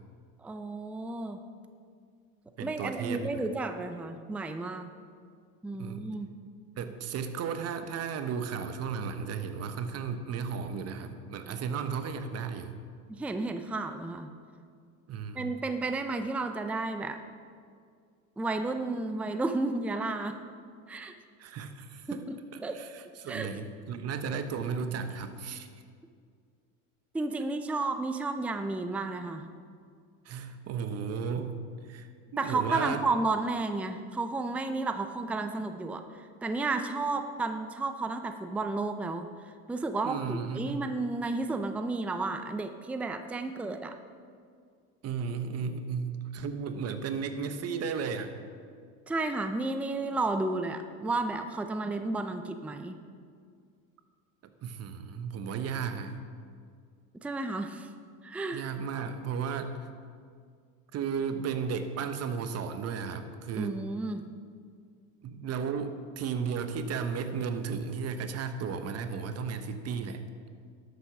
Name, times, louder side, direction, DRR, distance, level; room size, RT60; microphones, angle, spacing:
voice 1, 0.4-1.4 2.6-4.9 5.6-6.3 13.1-14.3 15.4-17.2 18.4-20.4 20.9-21.2 22.1-22.8 23.3-23.5 27.1-29.4 32.4-39.3 39.7-44.0 49.1-53.0 57.2-57.9 58.2-58.6 63.5-64.2, right 3 dB, 5° right, 8 dB, 0.5 m, -32 dB
voice 2, 2.6-3.4 5.7-6.1 6.8-12.8 15.1-15.6 21.4-22.2 22.5-25.7 27.4-27.5 30.2-31.6 31.8-33.0 40.0-40.8 45.0-48.3 54.4-56.2 58.5-59.8 60.9-63.8 65.2-70.2, right 6 dB, 35° right, 8 dB, 1.1 m, -34 dB
12.0 x 8.4 x 6.0 m, 2.1 s
hypercardioid pair, 105°, 42 cm